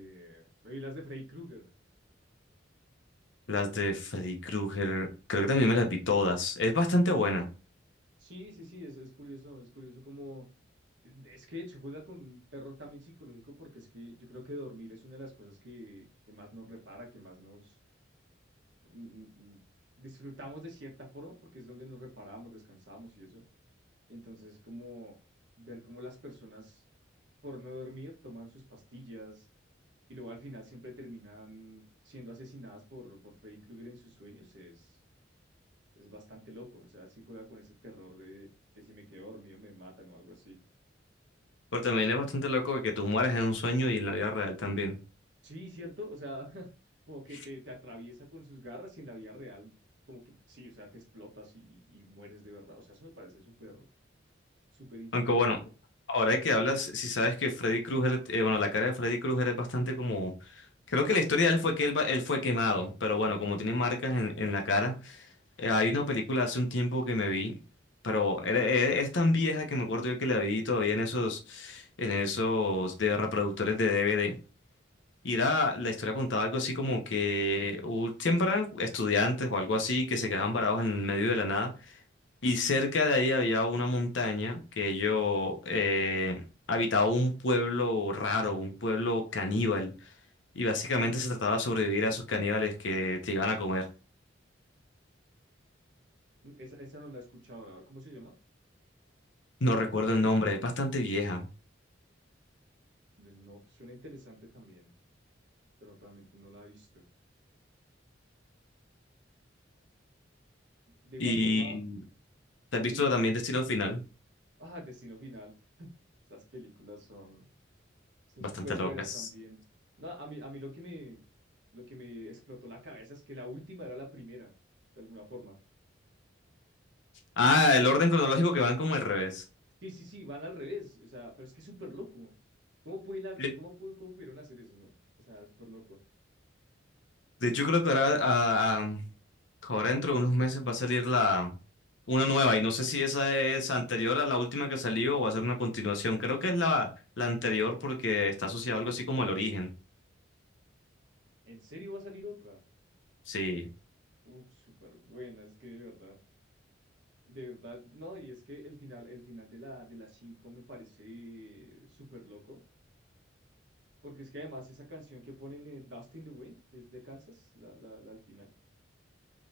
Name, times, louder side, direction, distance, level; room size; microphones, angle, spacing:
voice 1, 0.0-1.7 8.2-10.5 11.0-17.7 18.8-19.6 20.0-23.4 24.1-25.1 25.6-26.8 27.4-29.5 30.1-35.0 36.0-40.6 45.4-46.7 47.1-49.7 50.1-53.8 54.7-55.6 96.4-98.3 103.2-104.9 105.8-107.0 111.0-111.8 114.6-115.5 115.8-115.9 116.3-117.5 118.4-119.6 120.0-121.2 121.7-124.5 125.0-125.6 129.8-132.3 132.8-134.9 135.3-136.0 151.5-152.6 154.2-156.2 157.2-162.6 164.0-168.5, equal, 70° right, 1.3 m, -46 dB
voice 2, 3.5-7.5 41.7-45.0 55.1-55.6 56.1-65.3 65.6-67.6 68.0-74.4 75.2-81.7 82.4-89.9 90.5-93.8 99.6-101.5 111.2-112.0 112.7-114.0 118.4-119.2 127.4-129.4 133.4-133.5 137.4-139.0 139.6-141.5 142.1-146.9 147.2-149.7 153.3-153.7, left 2 dB, 80° left, 0.9 m, -28 dB
3.6 x 3.0 x 2.7 m
head